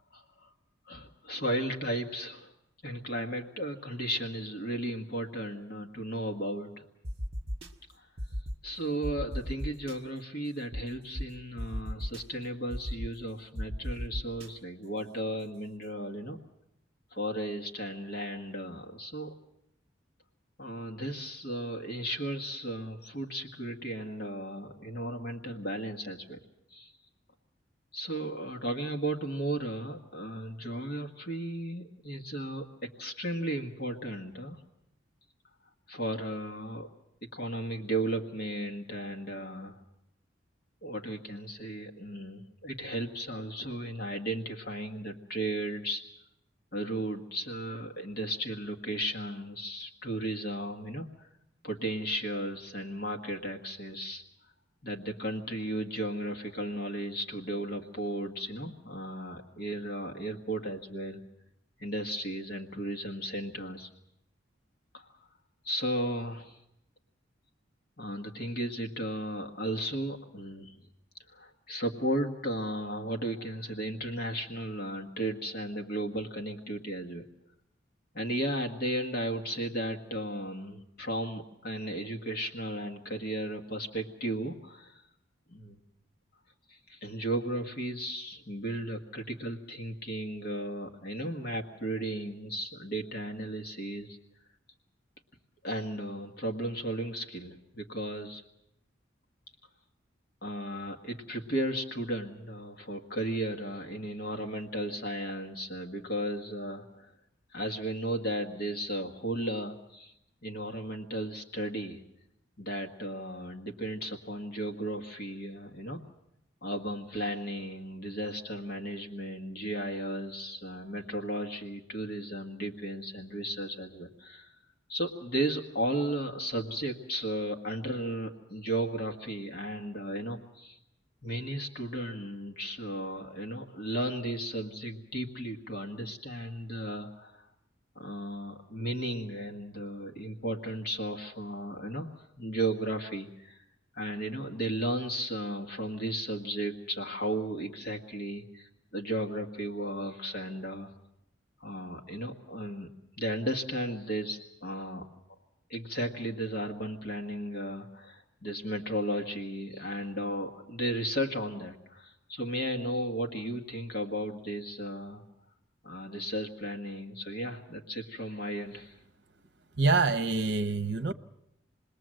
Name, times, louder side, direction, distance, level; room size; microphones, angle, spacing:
voice 1, 0.1-0.5 0.9-2.5 2.8-6.8 7.9-8.1 8.6-16.4 17.1-19.3 20.6-26.4 26.7-26.9 27.9-32.7 33.0-34.6 35.9-36.9 37.3-39.8 40.8-46.0 46.7-51.3 51.6-54.2 54.8-61.2 61.8-63.9 64.9-65.1 65.6-66.6 68.0-70.8 71.3-77.3 78.1-85.0 85.5-85.8 86.7-94.2 95.6-98.4 100.4-107.1 107.5-110.1 110.4-112.0 112.6-116.0 116.6-124.5 124.9-130.8 131.2-137.5 137.9-143.6 143.9-150.9 151.6-152.9 153.2-155.1 155.7-165.2 165.8-169.0, right 1 dB, 50° left, 1.7 m, -35 dB
sound 1, 7.0-7.7 8.2-8.6 9.0-10.0 10.7-10.8 11.1-11.2 11.6-12.2 12.7-13.1 13.6-14.5, equal, 30° right, 1.6 m, -34 dB
voice 2, 169.8-171.1, right 3 dB, 55° right, 0.8 m, -26 dB
27.5 x 20.5 x 7.7 m
head